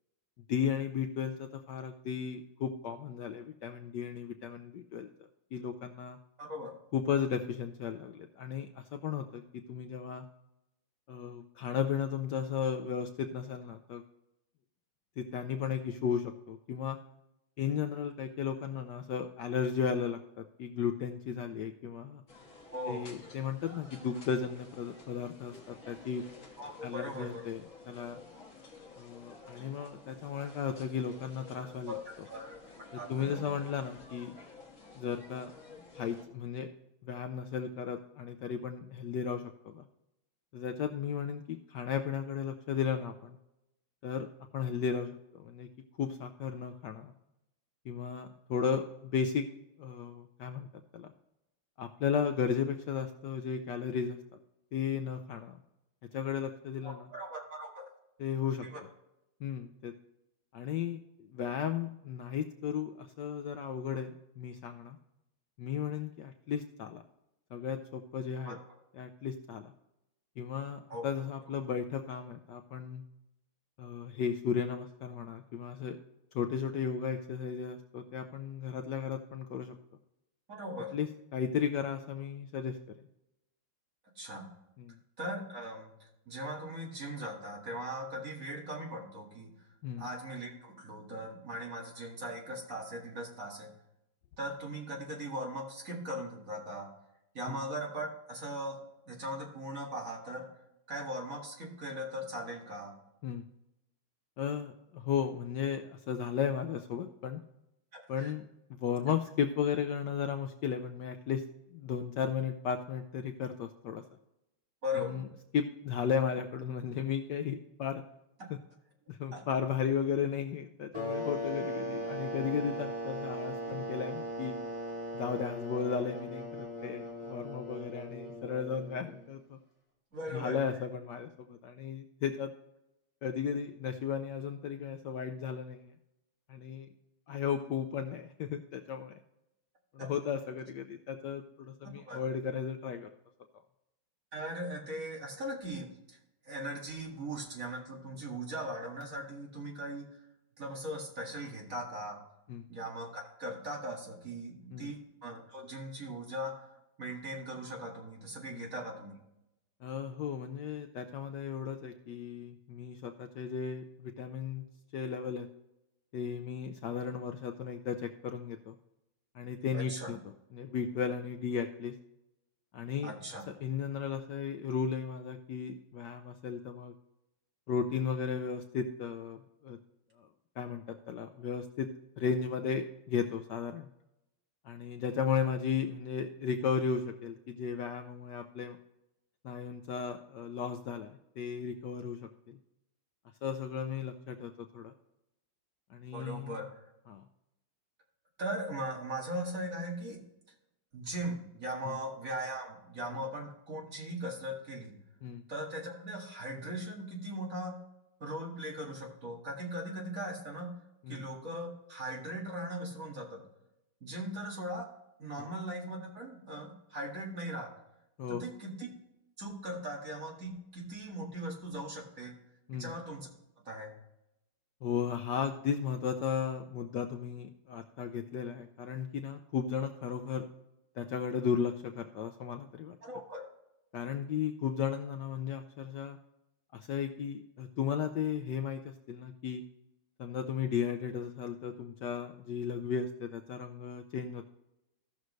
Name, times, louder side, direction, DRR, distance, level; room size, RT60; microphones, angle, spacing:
voice 1, 0.5-5.1 5.5-6.2 6.9-10.3 11.1-14.0 15.2-17.0 17.6-22.2 22.9-26.2 26.8-28.2 29.0-32.0 33.1-34.4 35.0-35.5 35.9-36.7 37.0-39.9 40.5-43.4 44.0-45.7 46.0-47.1 47.9-49.5 49.8-50.7 50.9-51.1 51.8-54.2 54.7-55.6 56.1-57.1 58.2-58.7 59.4-59.9 60.5-65.0 65.6-67.0 67.5-68.6 68.9-69.7 70.4-73.0 73.8-76.0 76.3-79.7 80.9-83.0 84.8-85.0 89.8-90.1 97.5-97.6 103.2-103.5 104.4-107.4 108.1-108.4 108.8-111.4 111.7-114.0 115.0-115.2 115.5-118.0 119.1-124.6 125.1-129.6 130.3-132.5 133.2-135.9 136.5-136.9 137.3-139.1 139.9-143.1 152.5-152.7 154.7-154.9 158.5-158.7 159.8-164.7 164.9-165.5 166.1-168.7 169.3-170.2 170.5-171.9 172.7-173.1 173.6-176.9 177.7-179.8 180.2-180.3 180.6-181.9 182.2-183.9 184.7-188.8 189.4-192.6 193.4-194.9 195.9-196.5 197.1-197.2 201.9-202.0 205.2-205.4 211.1-211.2 218.2-218.4 222.7-222.9 224.8-230.5 231.0-233.0 233.9-236.2 236.7-239.6 240.2-244.4, left 7 dB, 70° left, 8 dB, 1.1 m, -35 dB
voice 2, 6.4-6.7 22.7-23.1 26.6-27.5 31.9-33.5 56.8-57.9 58.7-58.8 68.5-68.6 70.9-71.1 80.5-81.0 84.2-84.5 85.2-85.9 86.3-89.5 90.0-93.7 94.4-96.9 97.3-98.8 99.1-100.5 100.9-102.9 107.9-108.3 114.8-115.2 119.3-119.4 123.7-123.8 130.1-130.6 140.0-140.1 142.1-142.2 144.3-146.2 146.4-150.1 150.6-152.2 152.7-159.2 169.7-170.1 173.0-173.4 196.1-196.7 198.4-200.2 200.9-204.9 205.5-207.7 208.2-210.7 211.1-213.4 214.0-214.9 215.2-217.7 218.3-218.9 219.4-222.3 222.7-223.3 223.7-223.9 233.0-233.4, equal, 40° right, -1 dB, 2.2 m, -39 dB
sound 1, 22.3-36.2, left 3 dB, 40° left, 1.9 m, -53 dB
sound 2, 120.9-129.3, equal, 15° right, 2.5 m, -39 dB
16.0 x 6.3 x 3.1 m, 0.88 s
omnidirectional pair, 2.2 m